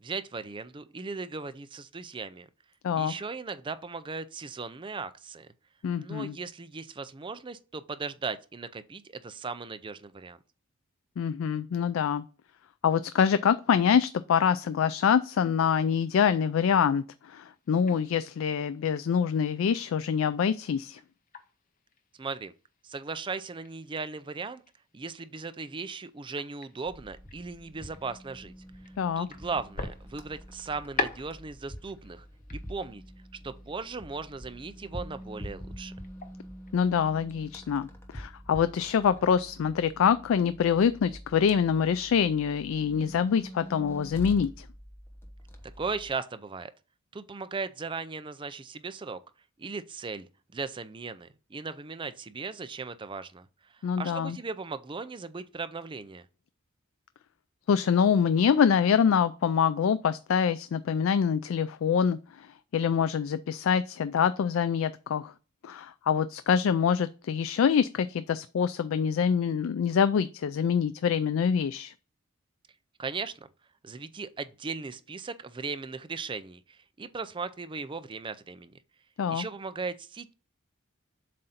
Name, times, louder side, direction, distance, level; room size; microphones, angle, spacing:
voice 1, 0.0-2.5 2.9-5.5 6.0-10.4 22.2-22.5 22.8-24.6 24.9-28.5 29.2-32.3 32.5-33.0 33.4-35.9 45.8-46.7 47.1-49.2 49.6-50.3 50.5-53.5 53.7-56.2 73.0-73.5 73.8-78.7 79.3-80.3, right 4 dB, 25° right, 0.4 m, -37 dB
voice 2, 5.8-6.3 11.2-12.2 12.8-21.0 29.0-29.3 36.7-37.9 38.1-44.7 53.8-54.4 57.7-65.3 65.6-71.9 79.2-79.4, left 7 dB, 70° left, 0.3 m, -25 dB
sound 1, 17.5-37.3, left 4 dB, 40° left, 0.7 m, -44 dB
sound 2, 26.8-46.1, equal, 10° left, 0.9 m, -46 dB
7.5 x 2.6 x 5.7 m
head